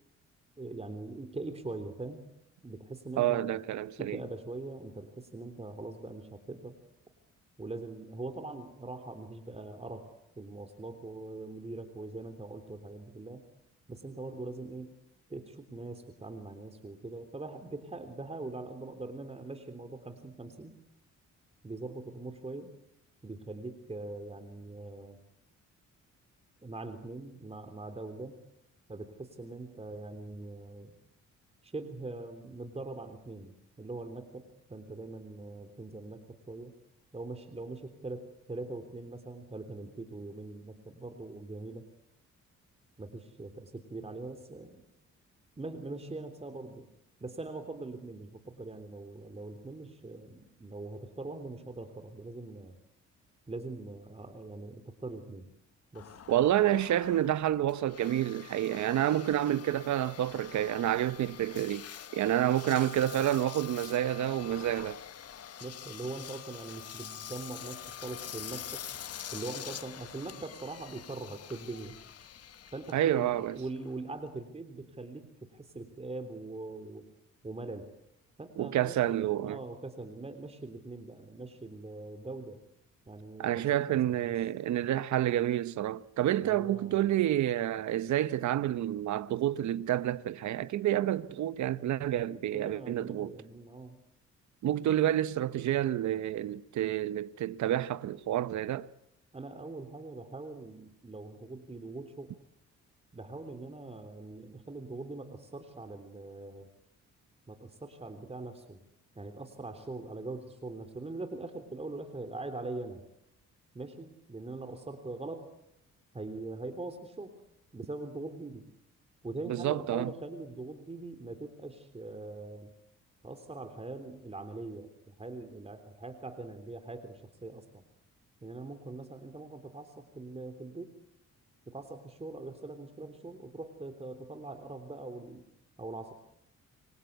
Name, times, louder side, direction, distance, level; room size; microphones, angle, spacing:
voice 1, 0.6-2.2 2.6-3.6 4.0-6.7 7.6-13.4 13.9-14.9 15.3-20.7 21.6-22.7 23.2-25.2 26.6-28.4 28.9-31.0 31.6-36.2 36.5-36.7 37.1-41.9 43.0-44.8 45.6-46.9 47.2-52.8 53.5-55.5 55.9-56.2 65.6-68.8 69.3-72.0 72.7-75.2 75.5-77.0 77.4-77.9 78.4-82.6 83.0-84.3 86.4-87.2 92.1-94.0 99.3-102.3 103.1-106.7 107.5-108.8 109.1-113.0 113.7-115.5 116.1-117.3 117.7-118.6 119.2-122.7 123.2-127.8 128.4-130.9 131.7-135.4 135.8-136.1, right 2 dB, 20° right, 3.4 m, -42 dB
voice 2, 3.2-4.2 56.3-61.9 62.1-65.0 72.9-73.6 78.6-79.6 83.4-93.3 94.6-98.9 119.5-120.1, right 12 dB, 70° right, 1.0 m, -29 dB
Engine, 55.9-74.4, left 9 dB, 55° left, 1.4 m, -46 dB
29.0 x 24.0 x 8.3 m
cardioid pair, 90°, 30 cm